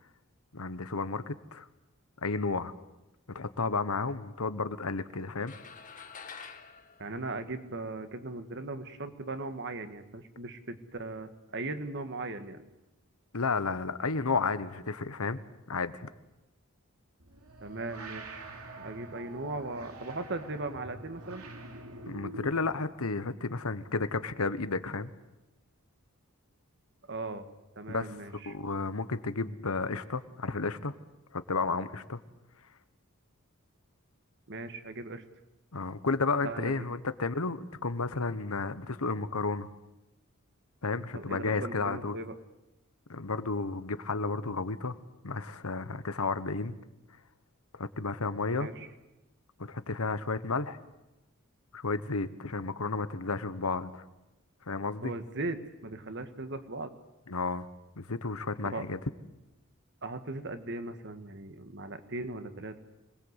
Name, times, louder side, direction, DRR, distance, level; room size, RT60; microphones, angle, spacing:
voice 1, 0.5-1.7 2.2-2.7 3.3-5.5 13.3-15.4 15.7-16.1 22.1-25.1 27.9-28.2 28.5-30.9 31.3-32.2 35.7-39.7 40.8-42.2 43.1-45.0 45.2-46.8 47.7-48.7 49.6-50.8 51.7-54.0 54.7-55.1 57.3-57.7 58.0-59.0, left 3 dB, 85° left, 13 dB, 1.2 m, -32 dB
sound 1, 5.4-8.0, left 6 dB, 35° left, 1.7 m, -48 dB
voice 2, 7.0-12.6 17.6-18.4 18.8-21.4 27.1-27.5 27.7-28.5 34.5-35.2 36.4-36.9 41.1-42.3 48.6-48.9 55.0-56.9 58.6-58.8 60.0-62.8, right 2 dB, 55° right, 9 dB, 1.7 m, -38 dB
sound 2, 17.2-22.7, right 2 dB, 85° right, 3.2 m, -46 dB
25.5 x 20.0 x 8.2 m, 0.98 s
head